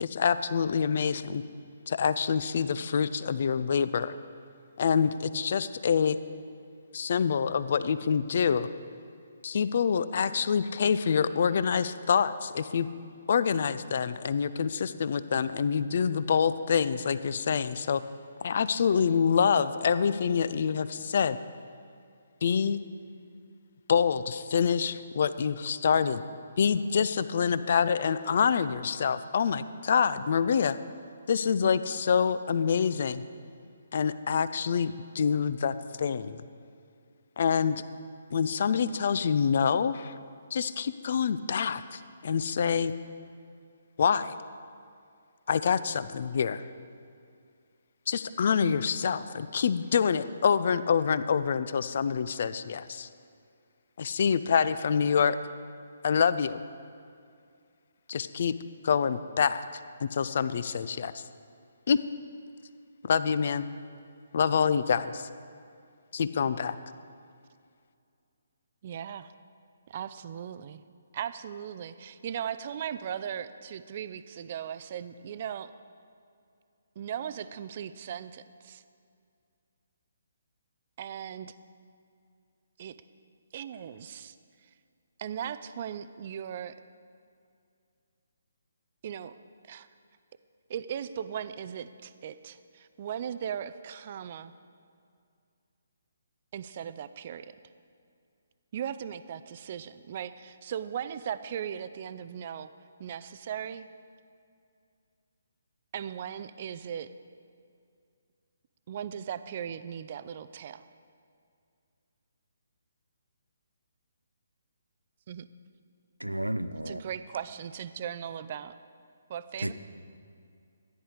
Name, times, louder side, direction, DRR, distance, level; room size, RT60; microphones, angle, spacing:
voice 1, 0.0-1.4 1.9-4.1 4.8-6.2 6.9-8.7 9.4-12.9 13.3-18.0 18.4-21.4 22.4-22.8 23.9-26.2 26.6-30.8 31.3-33.2 33.9-36.4 37.4-37.8 38.3-40.1 40.5-42.9 44.0-44.3 45.5-46.6 48.1-53.1 54.0-55.4 56.0-56.6 58.1-58.5 58.8-59.6 60.0-61.2 61.9-62.0 63.0-63.6 64.3-65.3 66.1-66.8, left 6 dB, 45° left, 14 dB, 0.4 m, -26 dB
voice 2, 68.8-69.3 69.9-70.8 71.1-75.7 77.0-78.8 81.0-81.5 82.8-83.0 83.5-84.4 85.2-86.8 89.0-89.3 89.6-89.9 90.7-94.5 96.5-97.5 98.7-102.7 103.0-103.9 105.9-107.1 108.9-110.8 115.3-115.5 116.9-118.7 119.3-119.7, right 9 dB, 40° right, 13 dB, 0.4 m, -38 dB
voice 3, 116.2-117.0 119.6-119.7, right 1 dB, 85° right, 12 dB, 0.6 m, -32 dB
13.5 x 10.0 x 4.9 m, 2.3 s
figure-of-eight pair, 135°, 0 cm